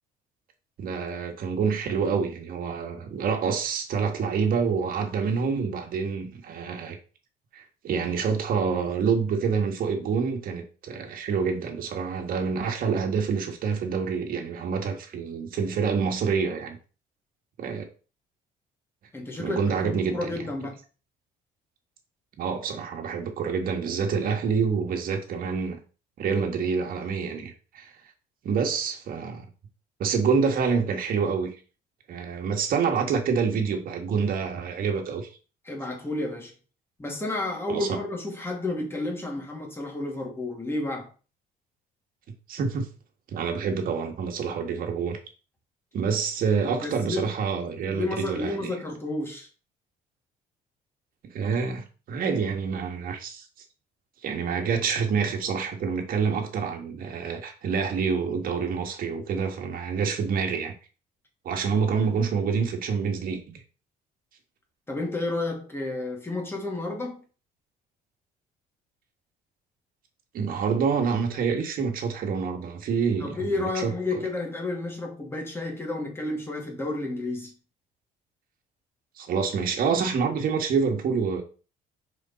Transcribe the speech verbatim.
ده كان جون حلو قوي يعني. هو رقص ثلاث لعيبة وعدى منهم، وبعدين آه، يعني شاطها لوب كده من فوق الجون. كانت آه، حلوة جدا بصراحة. ده من أحلى الأهداف اللي شفتها في الدوري يعني عامة، في ال- في الفرق المصرية يعني. آه، انت شكلك الجون ده بتحب عجبني جدا الكوره جدا يعني. بقى. اه بصراحة أنا بحب الكورة جدا، بالذات الأهلي وبالذات كمان ريال مدريد عالميا يعني. بس ف بس الجون ده فعلا كان حلو قوي. آه، ما تستنى ابعت لك كده الفيديو بتاع الجون ده، عجبك قوي. ابعتهولي يا باشا. بس انا اول خلاص. مره اشوف حد ما بيتكلمش عن محمد صلاح وليفربول، ليه بقى؟ انا بحب طبعا محمد صلاح وليفربول، بس آه، اكتر بس ليه؟ بصراحة ريال ليه ما ذ- مدريد ليه ما والاهلي يعني. ذكرتهوش؟ آه، عادي يعني. ما يعني ما جاتش في دماغي بصراحة. كنا بنتكلم اكتر عن آه، الاهلي والدوري المصري وكده، فما جاش في دماغي يعني. وعشان هم كمان ما كانوش موجودين في الشامبيونز ليج. طب انت ايه رايك آه، في ماتشات النهارده؟ النهارده لا، ما تهيأليش في ماتشات حلوه النهارده. في طب ايه رايك ماتشات. نيجي كده نتقابل نشرب كوبايه شاي كده ونتكلم شويه في الدوري الانجليزي؟ خلاص ماشي. اه صح، النهارده في ماتش ليفربول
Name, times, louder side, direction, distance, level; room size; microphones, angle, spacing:
voice 1, 0.8-7.0 7.5-16.8 17.6-17.8 19.4-20.3 22.4-25.8 26.2-27.9 28.4-29.5 30.0-31.5 32.1-35.3 37.7-38.0 42.5-42.9 43.3-45.2 45.9-48.8 51.3-53.4 54.2-60.7 61.4-63.4 70.3-74.2 79.2-81.4, right 5 dB, 60° right, 1.6 m, -27 dB
voice 2, 19.1-20.8 35.6-36.5 37.0-41.1 46.8-47.3 47.9-49.5 64.9-67.2 73.2-77.5, left 2 dB, 15° left, 2.3 m, -31 dB
5.1 x 4.5 x 4.2 m
cardioid pair, 110°, 17 cm